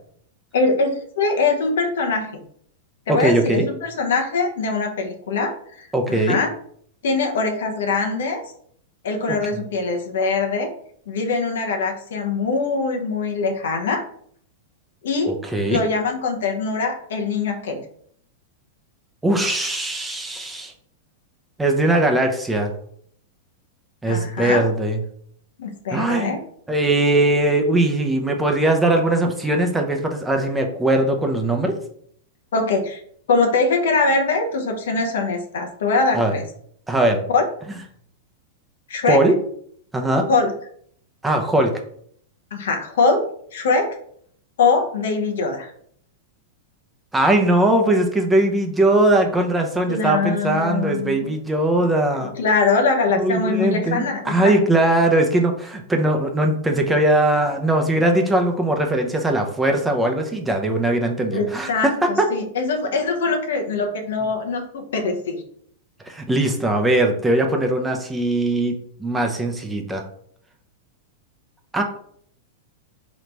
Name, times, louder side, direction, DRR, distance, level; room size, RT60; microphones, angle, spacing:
voice 1, 0.5-2.3 3.1-6.5 7.0-8.4 9.0-10.7 11.1-14.0 15.0-15.4 15.7-17.8 24.1-24.6 25.6-26.4 32.5-33.0 33.3-36.4 37.3-37.5 38.9-39.2 40.3-40.5 42.5-44.0 44.6-45.7 49.9-51.3 52.1-54.5 61.3-65.4, left 4 dB, 75° left, 4 dB, 0.8 m, -22 dB
voice 2, 3.1-3.7 5.9-6.4 15.3-15.8 19.2-20.7 21.6-22.7 24.0-25.0 25.9-26.4 26.7-31.8 36.1-36.3 36.9-37.2 39.1-39.4 39.9-40.3 41.2-41.7 47.1-52.3 53.2-62.3 66.0-70.0 71.7-71.8, right 1 dB, 10° right, 3 dB, 0.7 m, -20 dB
3.8 x 3.0 x 3.4 m, 0.63 s
hypercardioid pair, 110°, 0 cm